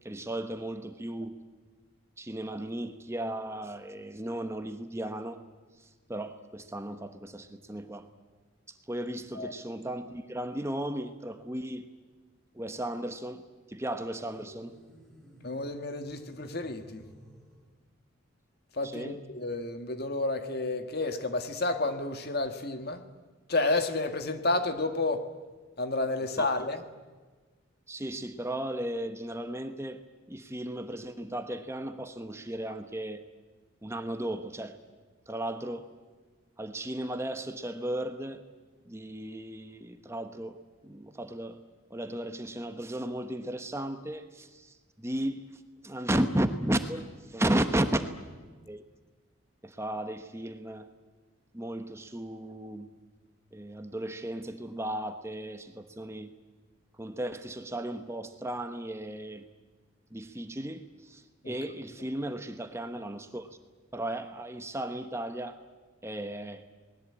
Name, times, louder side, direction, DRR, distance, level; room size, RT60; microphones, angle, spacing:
voice 1, 0.0-1.4 2.2-5.4 5.8-8.1 8.7-11.9 12.5-14.8 18.8-19.2 26.4-26.5 27.9-30.0 30.3-33.2 33.8-34.8 35.3-35.9 36.6-38.4 38.9-41.6 41.9-48.0 48.7-48.8 49.6-50.9 51.5-52.9 53.5-56.3 57.0-59.5 60.1-63.5 63.9-65.6 66.0-66.6, right 1 dB, 15° right, 8 dB, 1.1 m, -35 dB
sound 1, 14.3-17.8, equal, 5° left, 4.5 m, -53 dB
voice 2, 15.4-17.0 18.7-23.0 23.5-25.3 25.8-26.9 61.4-61.6, left 2 dB, 50° left, 8 dB, 1.8 m, -31 dB
28.0 x 20.0 x 8.7 m, 1.4 s
head